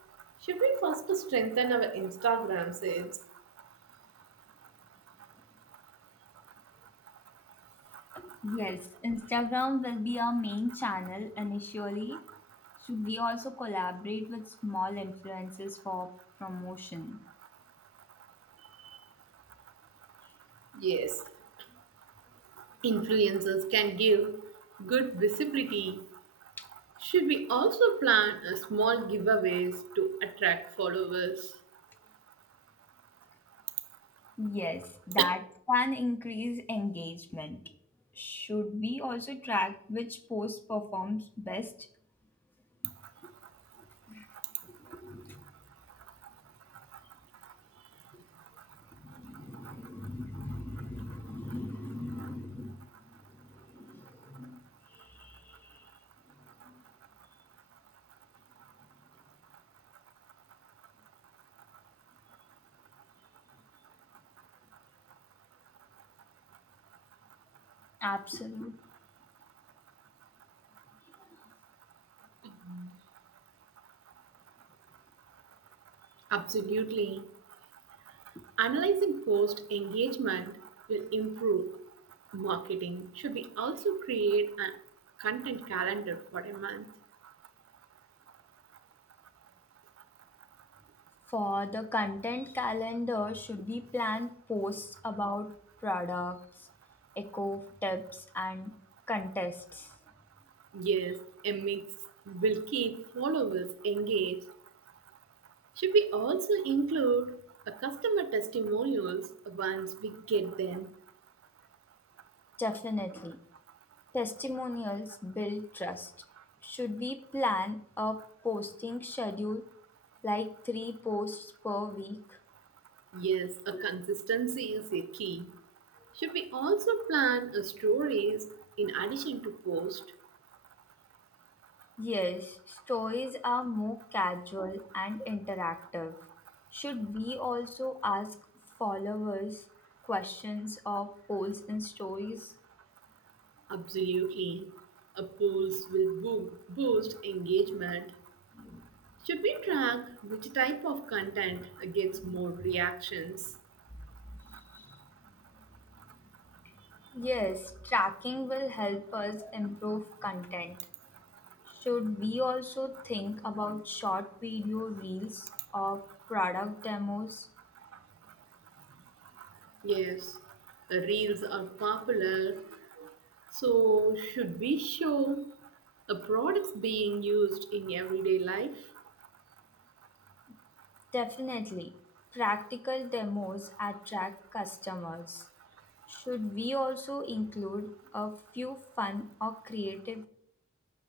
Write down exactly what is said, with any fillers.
Should we first strengthen our Instagram sales? Yes, Instagram will be our main channel initially. Should we also collaborate with small influencers for promotion? Yes, influencers can give good visibility. Should we also plan a small giveaways to attract followers? Yes, that can increase engagement. Should we also track which post performs best? Absolutely. Absolutely. Analyzing post engagement will improve marketing. Should we also create a content calendar for a month? For the content calendar, should we plan posts about products, eco tips, and contests? Yes, a mix will keep followers engaged. Should we also include a customer testimonials once we get them? Definitely. Testimonials build trust. Should we plan a posting schedule like three posts per week? Yes, a consistency is a key. Should we also plan a stories in addition to post? Yes, stories are more casual and interactive. Should we also ask followers questions or polls in stories? Absolutely. A polls will boo- boost engagement. Should we track which type of content gets more reactions? Yes, tracking will help us improve content. Should we also think about short video reels or product demos? Yes, the reels are popular. So, should we show the products being used in everyday life? Definitely. Practical demos attract customers. Should we also include a few fun or creative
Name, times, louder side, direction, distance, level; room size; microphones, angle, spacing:
voice 1, 0.5-3.1 12.1-12.2 20.7-21.2 22.8-24.4 24.8-26.0 27.0-31.4 72.4-72.9 76.3-77.2 78.6-80.6 80.9-81.7 82.3-84.7 85.2-86.9 100.7-101.9 102.3-104.4 105.8-107.4 107.7-110.9 123.1-125.5 126.2-128.5 128.8-130.0 143.7-144.7 145.2-148.1 149.3-153.4 169.8-170.3 170.9-172.6 173.0-173.1 173.6-175.4 176.1-178.7, right 5 dB, 80° right, 0.4 m, -30 dB
voice 2, 8.2-12.2 12.8-16.1 16.4-17.2 34.4-35.4 35.7-37.6 38.2-41.9 42.8-42.9 44.1-44.3 44.8-45.4 49.0-52.9 53.7-54.6 54.9-55.8 56.7-56.8 68.0-68.7 91.3-95.5 95.8-96.7 97.2-98.7 99.1-99.9 112.6-113.4 114.1-116.1 116.6-119.6 120.2-122.4 123.7-123.8 132.0-136.1 136.7-138.3 138.8-139.7 140.0-142.5 148.5-148.8 154.5-155.0 157.1-160.8 161.7-166.0 166.3-167.5 181.1-181.9 182.3-185.5 186.1-190.3, left 2 dB, 10° left, 0.3 m, -35 dB
6.2 x 5.7 x 3.1 m
head